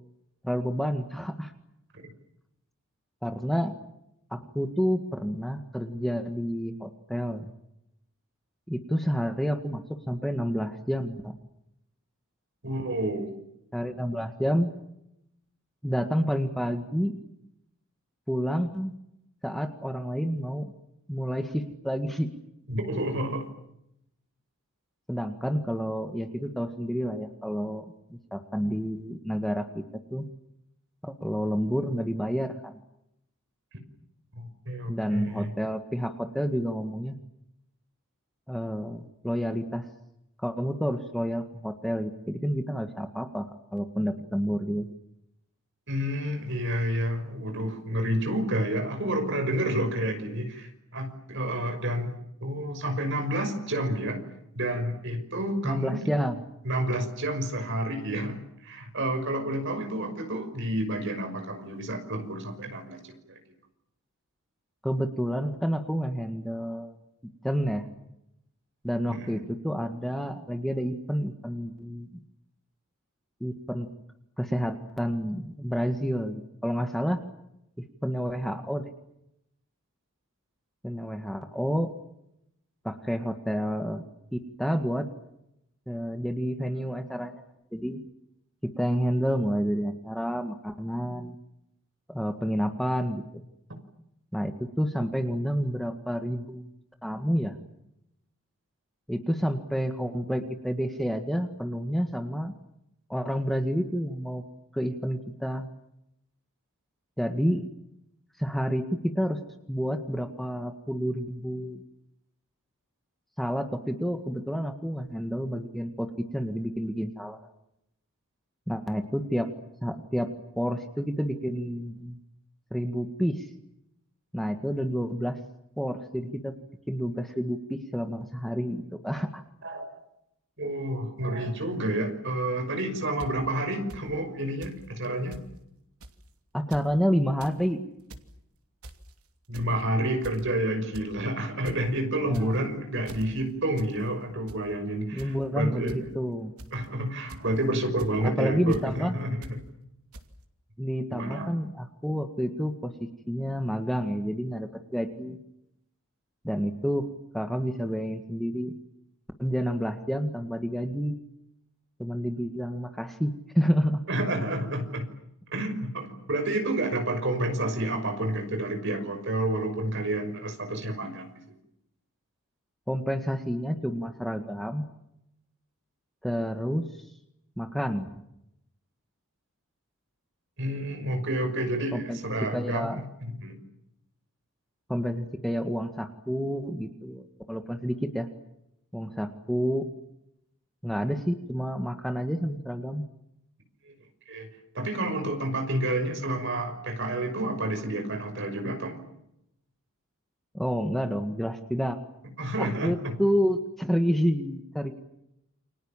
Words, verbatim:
terlalu beban. Karena aku tuh pernah kerja di hotel. Itu sehari aku masuk sampai enam belas jam, Kak. Hmm. Sehari enam belas jam, datang paling pagi, pulang saat orang lain mau mulai shift lagi. Sedangkan kalau ya gitu tahu sendiri lah ya, kalau misalkan di negara kita tuh kalau lembur nggak dibayar kan. Dan hotel, pihak hotel juga ngomongnya eh, loyalitas, kamu tuh harus loyal ke hotel gitu. Jadi kan kita nggak bisa apa-apa kalaupun dapat lembur gitu. Hmm, iya iya, waduh ngeri juga ya. Aku baru pernah dengar loh kayak gini. Ak- eh, dan oh sampai enam belas jam ya. Dan itu enam kamu belas jam. enam belas jam sehari ya. Eh, kalau boleh tahu itu waktu itu di bagian apa kamunya bisa lembur sampai enam belas jam kayak gitu? Kebetulan kan aku nge-handle kitchen ya. Dan waktu itu tuh ada lagi ada event event event kesehatan Brazil. Kalau nggak salah eventnya W H O deh. Eventnya W H O pakai hotel kita buat eh, jadi venue acaranya. Jadi kita yang handle mulai dari acara, makanan, eh, penginapan gitu. Nah itu tuh sampai ngundang berapa ribu tamu ya. Itu sampai komplek I T D C aja penuhnya sama orang Brazil itu yang mau ke event kita. Jadi sehari itu kita harus buat berapa puluh ribu salad. Waktu itu kebetulan aku nggak handle bagian pot kitchen, jadi bikin-bikin salad. Nah itu tiap tiap porsi itu kita bikin seribu piece. Nah itu ada dua belas porsi, jadi kita bikin dua belas ribu piece selama sehari gitu Kak. Oh, ngeri juga ya. Eh, tadi selama berapa hari kamu ininya acaranya? Acaranya lima hari. Lima hari kerja ya gila. Dan itu lemburan Nah, nggak dihitung ya. Aduh, bayangin. lemburan nggak Berarti, dihitung. berarti bersyukur banget ya. Apalagi ditambah ditambah kan Gimana? aku waktu itu posisinya magang ya, jadi nggak dapat gaji. Dan itu kakak bisa bayangin sendiri, kerja enam belas jam tanpa digaji, cuman dibilang makasih. Berarti itu nggak dapat kompensasi apapun gitu dari pihak hotel walaupun kalian eh, statusnya magang di situ. Kompensasinya cuma seragam, terus makan. Hmm, oke oke. Jadi Kompensasi seragam. kayak Mhm. kompensasi kayak uang saku gitu, walaupun sedikit ya. Uang saku nggak ada sih, cuma makan aja sama seragam. Oke. Tapi kalau untuk tempat tinggalnya selama P K L itu apa disediakan hotel juga atau enggak? Oh enggak dong, jelas tidak. Aku tuh cari cari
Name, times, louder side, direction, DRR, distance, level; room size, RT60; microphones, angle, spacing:
voice 1, 0.4-1.5 3.2-3.7 4.3-7.5 8.7-11.3 13.7-14.7 15.8-17.2 18.3-18.9 19.4-20.7 21.1-22.3 25.1-27.8 28.1-29.8 30.1-30.3 31.0-32.8 34.9-37.2 38.5-39.9 40.4-43.5 43.7-44.9 55.6-56.4 64.8-66.9 67.4-67.9 68.8-72.2 73.4-73.9 74.4-77.2 77.8-78.9 80.8-81.9 82.8-85.1 85.9-87.4 87.7-88.0 88.6-91.4 92.1-93.2 94.3-96.7 97.0-97.5 99.1-102.5 103.1-104.4 104.7-105.7 107.2-107.6 108.4-109.4 109.7-111.8 113.4-117.4 118.7-119.5 119.8-120.3 120.6-122.2 122.7-123.5 124.3-125.4 125.8-126.6 126.9-129.4 136.5-137.8 142.2-142.6 145.1-146.5 148.2-149.2 150.8-155.4 156.4-157.1 157.3-158.7 159.4-161.2 162.0-164.0 172.9-174.9 176.2-176.8 177.6-178.1 181.9-182.2 182.5-183.0 184.9-188.3 188.9-189.9 190.8-193.0 200.5-202.0 202.6-205.0, equal, ahead, 5 dB, 1.8 m, -29 dB
voice 2, 12.6-13.3 22.7-23.5 34.3-35.5 45.9-52.1 52.4-54.2 54.5-56.1 56.6-63.0 63.3-63.4 69.1-69.4 129.6-130.0 130.6-135.4 139.5-146.1 146.7-149.6 151.1-151.5 164.1-165.1 165.5-171.4 180.6-183.6 193.8-193.9 194.3-194.5 194.7-199.1 202.4-203.2, right 1 dB, 55° right, 6 dB, 5.9 m, -29 dB
sound 1, 133.2-133.3 133.9-134.0 134.6-134.8 135.0-135.1 135.3-135.5 136.0-136.2 136.6-136.9 137.2-137.6 137.9-138.3 138.8-139.1 139.5-139.8 140.2-140.5 140.9-141.1 141.4-141.8 142.3-142.7 143.0-143.3 143.8-143.9 144.2-144.6 145.2-145.3 145.9-146.0 146.6-146.8 147.3-147.6 148.0-148.1 148.7-148.8 149.4-149.6 150.1-150.2, right 1 dB, 80° right, 2.8 m, -43 dB
29.5 x 26.0 x 7.4 m, 0.81 s
head